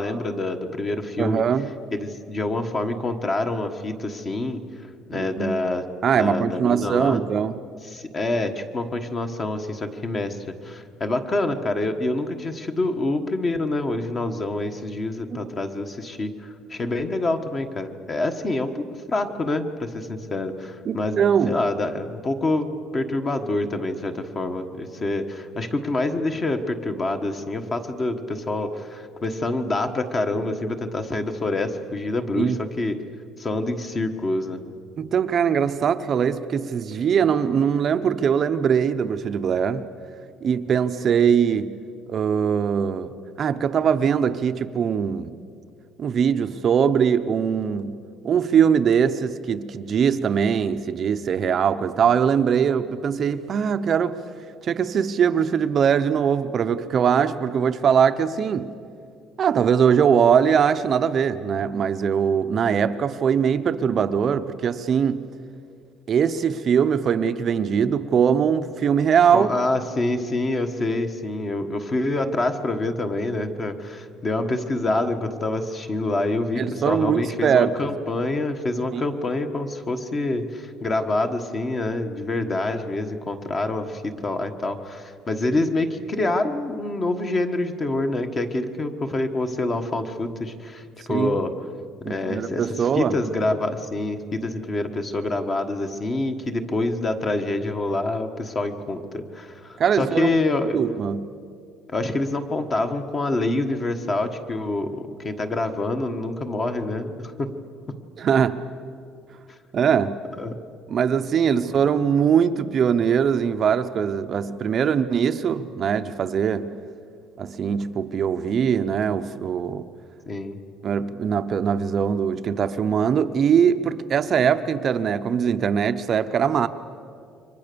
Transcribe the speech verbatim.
lembra da- do primeiro filme? Aham. Eles de alguma forma encontraram uma fita assim, é, da, Ah, é uma da, da mina continuação, lá. então. Se- É, tipo uma continuação, assim, só que remaster. É bacana, cara. Eu, e eu nunca tinha assistido o primeiro, né? O originalzão. Aí esses dias pra trás eu assisti. Achei bem legal também, cara. É assim, é um pouco fraco, né? Pra ser sincero. Mas, sei Então, lá, dá- é um pouco perturbador também, de certa forma. Você, acho que o que mais me deixa perturbado, assim, é o fato do, do pessoal começar a andar pra caramba, assim, pra tentar sair da floresta, fugir da bruxa, só sim. que só anda em círculos, né? Então, cara, engraçado falar isso, porque esses dias, não, não lembro porque eu lembrei da Bruxa de Blair e pensei. ah, Ah, é porque eu tava vendo aqui, tipo, um, um vídeo sobre um, um filme desses que, que diz também, se diz ser real, coisa e tal. Aí eu lembrei, eu pensei, pá, eu quero. Tinha que assistir a Bruxa de Blair de novo pra ver o que que eu acho, porque eu vou te falar que assim. Ah, talvez hoje eu olhe e ache nada a ver, né? Mas eu, na época, foi meio perturbador, porque assim, esse filme foi meio que vendido como um filme Co- real. Ah, sim, sim, eu sei, sim. Eu, eu fui atrás pra ver também, né? pra- Dei uma pesquisada enquanto eu tava assistindo lá e eu vi, o Eles pessoal foram muito realmente fez uma espertos. campanha, fez uma Sim. campanha como se fosse gravado assim, né? De verdade mesmo, encontraram a fita lá e tal. Mas eles meio que criaram um novo gênero de terror, né? Que é aquele que eu, que eu falei com você lá, o found footage. Sim, Tipo, em é, primeira essas pessoa. fitas gravadas, assim, fitas em primeira pessoa gravadas assim, que depois da tragédia rolar, o pessoal encontra. Cara, Só eles que foram eu, muito. Ah, eu acho que eles não contavam com a lei universal de que o, quem tá gravando nunca morre, né? É, mas assim, eles foram muito pioneiros em várias coisas. Mas primeiro nisso, né, de fazer assim, tipo o P O V, né, o, o- Sim, na, na visão do, de quem tá filmando, e porque essa época, a internet, como diz a internet, essa época era má.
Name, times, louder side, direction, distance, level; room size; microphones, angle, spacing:
voice 1, 0.0-1.4 1.9-4.6 5.1-5.8 6.1-7.2 7.9-21.2 21.5-33.0 33.4-34.6 69.3-91.6 92.0-100.8 101.9-107.6 110.4-110.6 111.6-111.7 120.3-120.6, left 2 dB, 25° left, 1.4 m, -26 dB
voice 2, 1.2-1.7 5.1-5.5 6.0-7.6 15.3-15.5 20.8-21.6 32.3-32.6 35.0-39.9 40.4-41.8 42.1-43.1 43.4-45.4 46.0-48.0 48.2-54.2 54.6-58.7 59.4-65.3 66.1-69.5 76.6-77.9 78.9-79.0 91.1-91.4 92.0-93.2 99.8-100.4 100.7-101.3 108.2-108.6 109.7-110.2 110.9-116.7 117.4-119.9 120.8-126.7, right 7 dB, 35° right, 0.8 m, -21 dB
29.5 x 24.0 x 6.9 m
cardioid pair, 170°, 0 cm